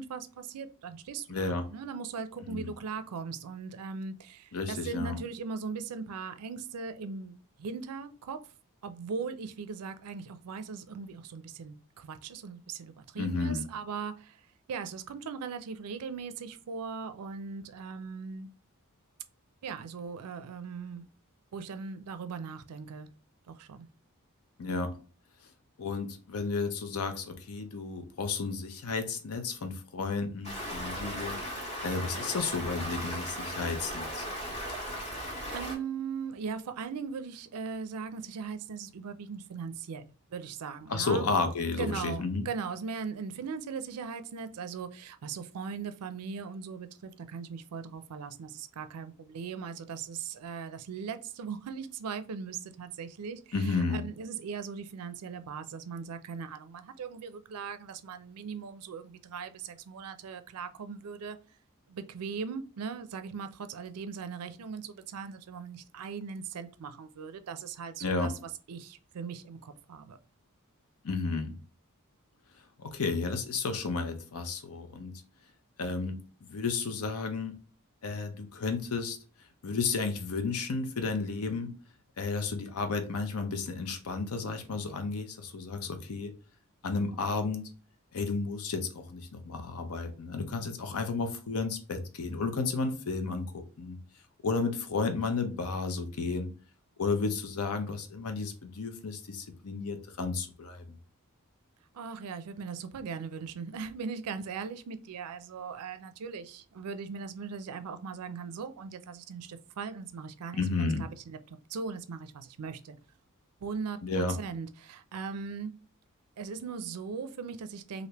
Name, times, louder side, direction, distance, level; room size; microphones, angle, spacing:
voice 1, 0.0-8.4 8.8-14.4 14.7-18.5 19.6-21.1 21.5-23.1 23.5-23.9 35.5-41.3 41.8-61.4 61.9-68.3 68.7-70.2 101.9-113.0 113.6-114.0 114.4-115.7 116.4-118.1, right 5 dB, 80° right, 0.4 m, -39 dB
voice 2, 1.3-1.7 2.4-2.7 4.5-5.2 13.2-13.7 24.6-24.9 25.8-31.4 31.8-34.3 40.9-42.5 53.5-54.0 68.0-68.3 71.0-71.6 72.8-75.2 75.8-76.2 76.5-77.6 78.0-79.2 79.6-81.7 82.2-86.3 86.8-87.7 88.1-94.0 94.4-96.5 97.0-100.8 110.5-111.0 114.0-114.3, left 4 dB, 70° left, 0.6 m, -32 dB
Stream, 30.4-35.8, equal, 30° left, 1.0 m, -37 dB
3.3 x 2.5 x 2.8 m
head